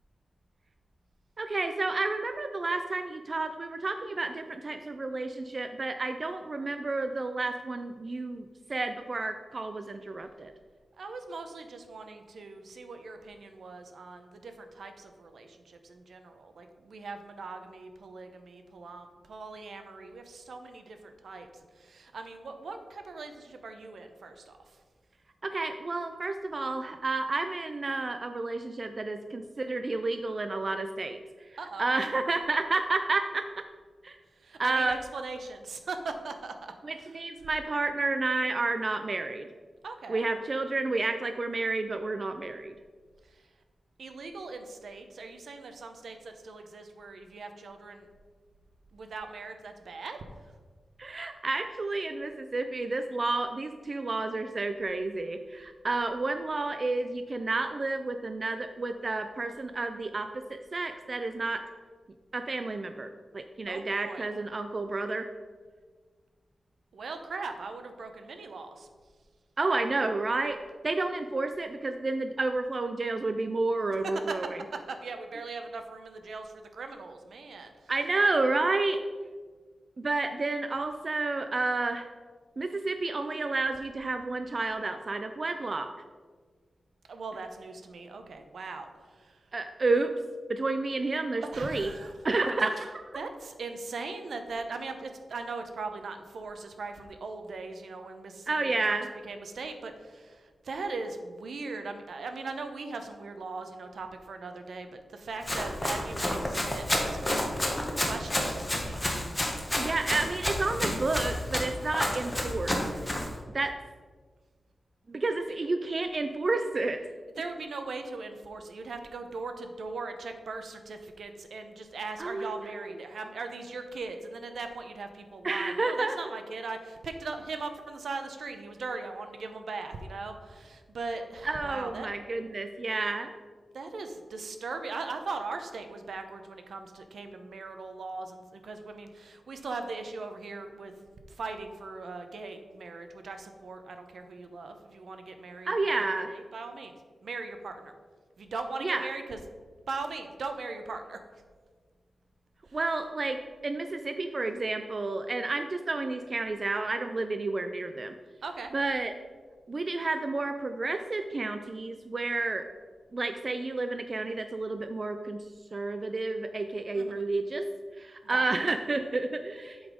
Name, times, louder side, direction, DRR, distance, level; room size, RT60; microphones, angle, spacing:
voice 1, 1.4-10.5 25.4-31.2 31.8-33.5 34.0-34.2 34.6-35.0 36.8-39.5 40.1-42.7 51.0-61.6 62.3-63.1 63.3-65.3 69.6-70.6 70.8-74.6 77.9-79.0 80.0-82.1 82.6-85.9 89.5-90.1 90.5-91.9 92.2-93.0 98.5-99.1 109.8-112.8 113.5-113.7 115.1-117.0 122.2-122.9 125.4-126.2 131.4-133.3 145.6-146.3 148.8-149.1 152.7-153.4 153.6-158.1 158.7-159.1 159.7-162.6 163.1-165.5 165.7-167.6 168.0-169.9, right 3 dB, 35° right, 7 dB, 0.3 m, -30 dB
voice 2, 11.0-21.5 21.8-24.6 31.6-31.9 34.4-36.7 39.8-40.2 43.3-43.4 44.0-48.1 48.9-50.2 63.7-64.3 66.9-68.9 74.0-74.4 74.7-77.7 87.1-89.4 91.4-92.1 93.2-107.5 107.9-109.0 117.4-132.1 133.7-140.9 141.3-146.0 146.3-146.9 147.2-147.9 148.4-149.4 149.9-151.2 152.7-152.8 158.4-158.7 166.9-167.2 168.3-168.4, right 3 dB, 70° right, 6 dB, 0.7 m, -40 dB
Run, 105.4-113.3, left 1 dB, 15° left, 0.9 m, -30 dB
7.8 x 4.0 x 5.0 m, 1.5 s
wide cardioid pair, 155°, 0 cm